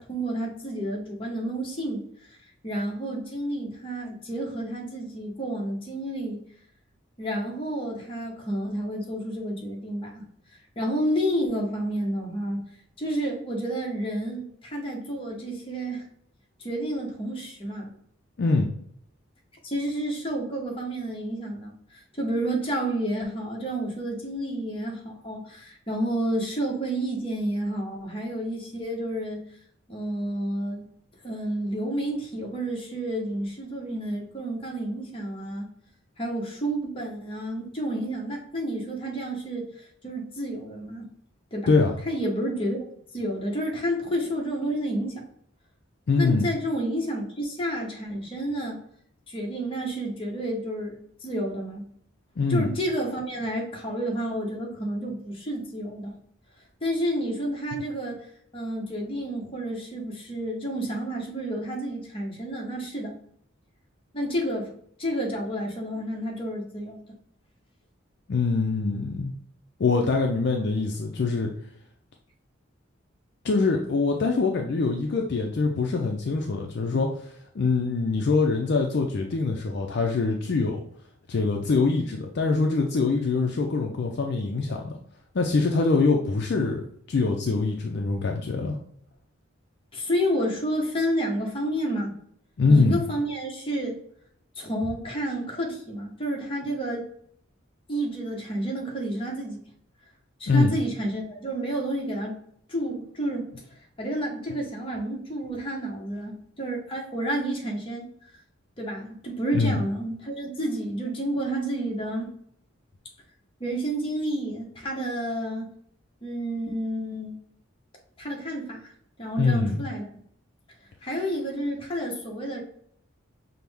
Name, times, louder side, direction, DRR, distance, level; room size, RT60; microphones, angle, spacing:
voice 1, 0.0-2.4 2.6-6.4 7.2-10.2 10.8-12.6 13.0-16.0 16.6-17.9 19.6-29.5 29.9-30.9 31.2-35.7 36.2-41.1 41.5-41.8 42.0-42.8 43.1-45.2 46.2-48.8 49.3-51.9 52.5-56.2 56.8-58.3 58.5-63.2 64.1-64.7 65.0-67.0 89.9-92.2 92.7-94.0 94.5-97.1 97.9-99.6 100.4-102.4 102.7-103.5 104.0-108.1 108.8-112.3 113.6-115.7 116.2-117.4 118.2-118.9 119.2-120.1 121.0-122.6, right 1 dB, 25° left, -1 dB, 0.9 m, -30 dB
voice 2, 18.4-18.7 41.7-41.9 46.1-46.5 52.4-52.7 68.3-69.3 69.8-71.5 73.4-80.8 81.3-84.9 85.3-88.8 92.6-93.0 100.5-100.7 109.5-109.8 119.4-119.8, left 3 dB, 55° left, 2 dB, 0.4 m, -24 dB
5.8 x 2.0 x 3.4 m, 0.66 s
head